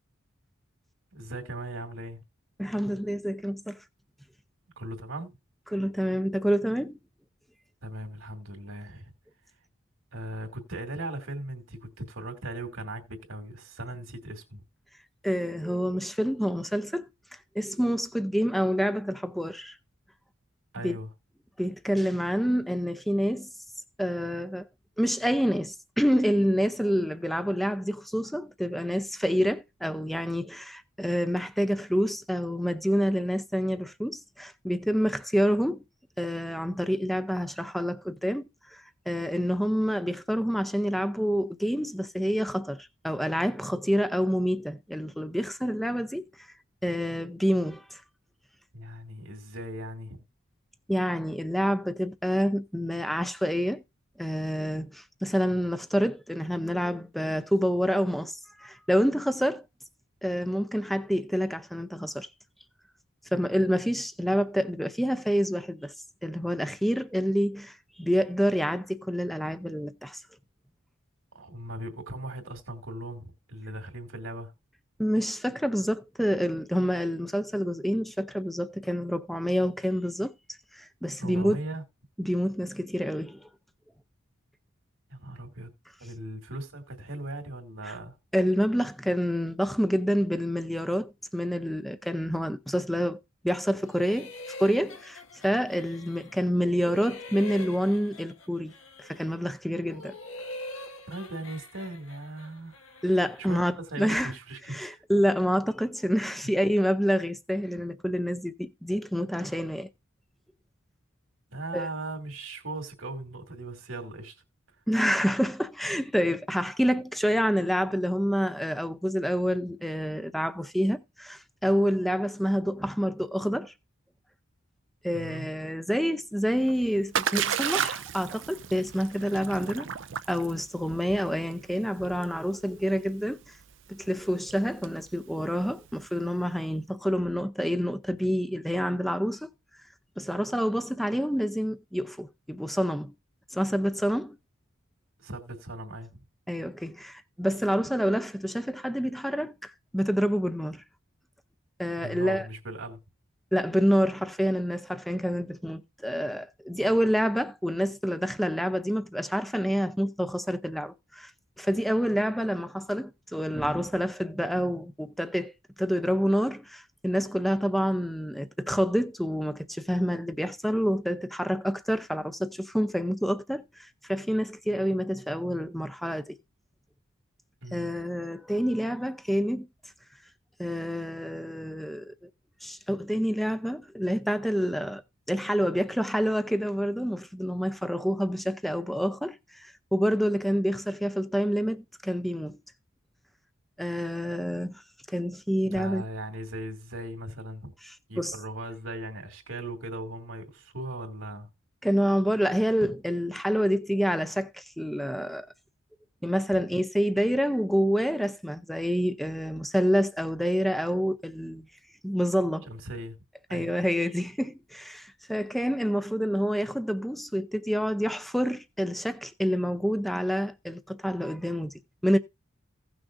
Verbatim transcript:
ازيك يا مي عاملة ايه؟ الحمد لله، ازيك يا مصطفى؟ كله تمام؟ كله تمام، انت كله تمام. تمام الحمد لله. آه كنت قايلة لي على فيلم انتي كنت اتفرجت عليه وكان عاجبك قوي بس انا نسيت اسمه. آه هو مش فيلم، هو مسلسل اسمه سكوت جيم او لعبة الحبار. بي ايوه. بيتكلم عن ان في ناس، آه مش اي ناس الناس اللي بيلعبوا اللعب دي خصوصا بتبقى ناس فقيرة او يعني آه محتاجة فلوس او مديونة للناس تانية بفلوس. بيتم اختيارهم آه عن طريق لعبة هشرحها لك قدام. آه، ان هم بيختاروهم عشان يلعبوا جيمز، بس هي خطر او العاب خطيرة او مميتة، اللي بيخسر اللعبة دي آه، بيموت. يعني ازاي يعني؟ يعني اللعب بتبقى م- عشوائية. آه، مثلا نفترض ان احنا بنلعب آه، طوبة وورقة ومقص. لو انت خسرت آه، ممكن حد يقتلك عشان انت خسرت. فما فيش اللعبة بت- بيبقى فيها فايز واحد بس، اللي هو الأخير اللي بيقدر يعدي كل الألعاب اللي بتحصل. هما بيبقوا كام واحد اصلا كلهم اللي داخلين في اللعبة؟ مش فاكرة بالظبط، ال- هما المسلسل جزئين، مش فاكرة بالظبط كانوا أربعمية وكام بالظبط. بس بيموت أربعمية؟ بيموت ناس كتير قوي. يا نهار ابيض. طب الفلوس طيب كانت حلوة يعني ولا؟ المبلغ كان ضخم جدا بالمليارات، من ال... كان هو المسلسل ده بيحصل في كوريا في كوريا فكان مليارات من الوان الكوري، فكان مبلغ كبير جدا. طيب يعني يستاهل يا. لا شوية ما ناس هيموتوا مش مشكلة. لا ما اعتقدش ان في اي مبلغ يستاهل ان كل الناس دي دي, دي تموت عشانه يعني. آه مش واثق أوي من النقطة دي بس يلا قشطة. طيب هحكي لك شوية عن اللعب اللي هم آه، أو الجزء الأول آه، لعبوا فيها. أول لعبة اسمها ضوء أحمر ضوء أخضر. تمام. آه، زي زي صلح أعتقد هي اسمها كده اللعبة عندنا، أو استغماية أو أيا كان، عبارة عن عروسة كبيرة جدا بتلف وشها والناس بيبقوا وراها. المفروض إن هم هينتقلوا من نقطة A لنقطة B اللي هي عند العروسة. بس العروسة لو بصت عليهم لازم يقفوا يبقوا صنم، اسمها ثبت صنم. ثبت صنم أيوة. ايوه اوكي. بس العروسه لو لفت وشافت حد بيتحرك بتضربه بالنار. آه بالنار لا. مش بالقلم. لا بالنار حرفيا، الناس حرفيا كانت بتموت. آه دي اول لعبه، والناس اللي داخله اللعبه دي ما بتبقاش عارفه ان هي هتموت لو خسرت اللعبه. فدي اول لعبه لما حصلت والعروسه لفت بقى و- وابتدت ابتدوا يضربوا نار. الناس كلها طبعا ات- اتخضت وما كانتش فاهمه اللي بيحصل، وابتدت تتحرك اكتر فالعروسه تشوفهم فيموتوا اكتر. ففي ناس كتير قوي ماتت في اول مرحله دي. مم. آه، تاني لعبة كانت آه، ش- أو تاني لعبة اللي هي بتاعت ال- الحلوى، بياكلوا حلوى كده برضه، المفروض إن هم يفرغوها بشكل أو بآخر. وبرضه اللي كان بيخسر فيها في التايم ليميت كان بيموت. آه، كان في لعبة. ده يعني زي ازاي مثلا؟ بص، يفرغوها ازاي يعني اشكال وكده وهم يقصوها ولا؟ كانوا عبارة، لا هي ال- الحلوى دي بتيجي على شكل آه، مثلا ايه سي دايرة وجواه رسمة زي آه، مثلث أو دايرة أو المظلة. شمسية. ايوه. ايوه هي دي. فكان المفروض ان هو ياخد دبوس ويبتدي يقعد يحفر الشكل اللي موجود على القطعة اللي قدامه دي من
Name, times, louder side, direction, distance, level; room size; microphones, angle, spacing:
voice 1, 1.1-2.2 4.8-5.4 7.8-9.1 10.1-14.6 20.7-21.1 48.7-50.2 71.3-74.5 81.2-81.8 85.1-85.7 86.0-88.2 101.1-102.8 103.4-105.0 111.5-114.4 125.1-125.5 145.2-146.2 152.0-153.0 177.6-178.0 195.6-197.7 198.1-201.5 212.7-213.2 213.5-213.7, right 1 dB, 80° right, 2.4 m, -38 dB
voice 2, 2.6-3.8 5.7-7.0 15.2-17.1 17.5-19.8 20.8-21.0 21.6-23.5 24.0-24.7 25.0-35.8 36.2-46.3 46.8-48.0 50.9-53.8 54.2-59.7 60.2-62.3 63.3-65.9 66.2-70.2 75.0-80.3 80.7-81.6 82.2-83.5 88.3-94.3 94.6-98.7 99.0-100.2 103.0-104.3 104.7-109.9 111.7-111.9 114.9-123.7 125.0-129.9 130.3-133.5 133.9-139.5 140.2-143.1 143.5-144.4 146.5-150.8 151.8-152.5 153.5-161.3 161.6-165.5 165.8-176.4 177.7-179.7 180.6-182.1 182.6-185.0 185.3-192.6 193.8-194.8 195.1-196.0 198.2-198.3 201.8-205.5 206.2-211.7 212.0-212.7 213.5-221.7 222.0-222.2, equal, ahead, 0.5 m, -28 dB
sound 1, 93.8-96.5 96.8-99.4 99.8-103.6, left 2 dB, 85° left, 1.6 m, -44 dB
Splash splatter, 126.4-136.3, right 8 dB, 65° right, 0.5 m, -34 dB
16.5 x 6.2 x 2.5 m
head